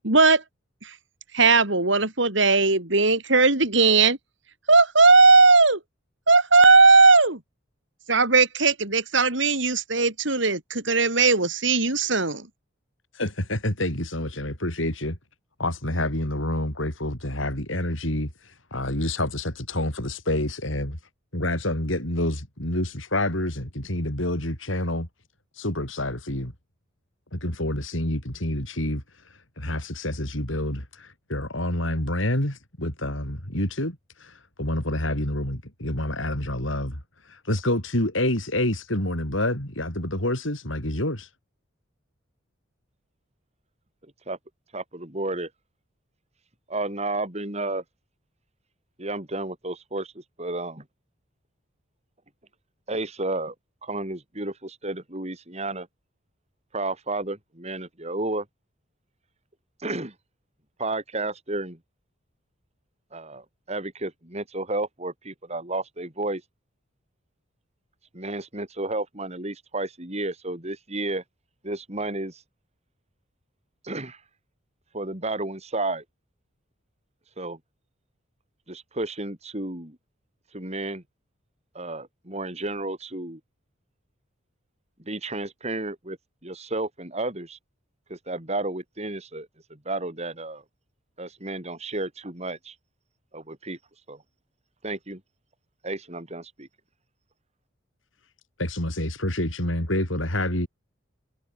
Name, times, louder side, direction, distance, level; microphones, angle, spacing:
voice 1, 0.0-0.4 1.3-4.2 4.7-5.8 6.3-7.4 8.1-12.5, right 3 dB, 60° right, 4.8 m, -18 dB
voice 2, 13.1-15.2 15.6-21.0 21.3-25.1 25.5-26.5 27.3-41.3 98.6-100.7, left 1 dB, 70° left, 7.8 m, -28 dB
voice 3, 44.7-45.5 46.7-47.8 49.0-50.8 52.9-53.5 53.8-55.9 56.7-58.5 59.8-60.1 60.8-61.8 63.1-66.4 68.1-71.2 71.6-72.4 73.8-74.2 74.9-76.0 77.4-77.6 78.7-80.0 80.5-81.0 81.7-83.4 85.0-86.2 86.4-87.6 88.1-90.6 91.2-92.7 93.3-93.8 94.1-94.2 94.8-95.2 95.8-96.7, right 2 dB, 35° right, 4.3 m, -32 dB
head